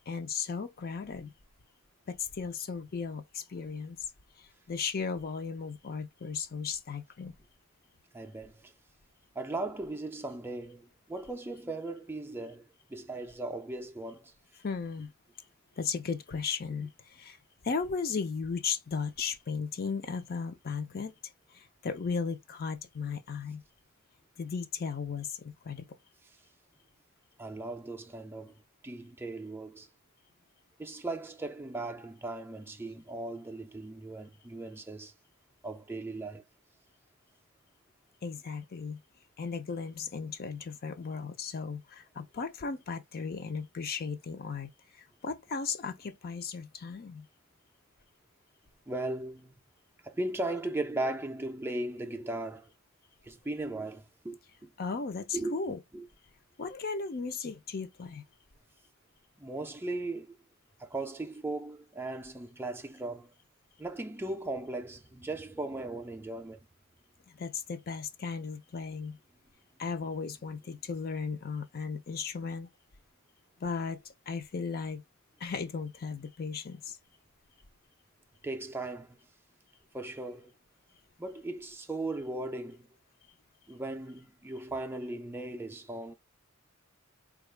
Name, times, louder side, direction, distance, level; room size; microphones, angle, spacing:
voice 1, 0.1-1.3 2.1-4.0 4.4-7.3 14.6-15.1 15.8-17.4 17.6-21.1 21.5-23.6 24.4-25.9 38.2-39.0 39.4-47.3 54.8-55.8 56.6-58.2 67.3-69.2 69.8-72.7 73.6-75.0 75.4-77.0, left 5 dB, 45° left, 0.5 m, -36 dB
voice 2, 8.1-8.7 9.4-12.6 12.9-14.3 27.4-28.5 28.8-29.9 30.8-35.1 35.6-36.4 48.9-49.5 50.0-52.7 53.2-54.7 55.3-56.1 59.4-60.4 60.8-63.3 63.8-66.6 78.4-79.2 79.9-80.5 81.2-82.9 83.7-86.1, right 2 dB, 10° right, 0.4 m, -37 dB
4.3 x 2.3 x 3.2 m
head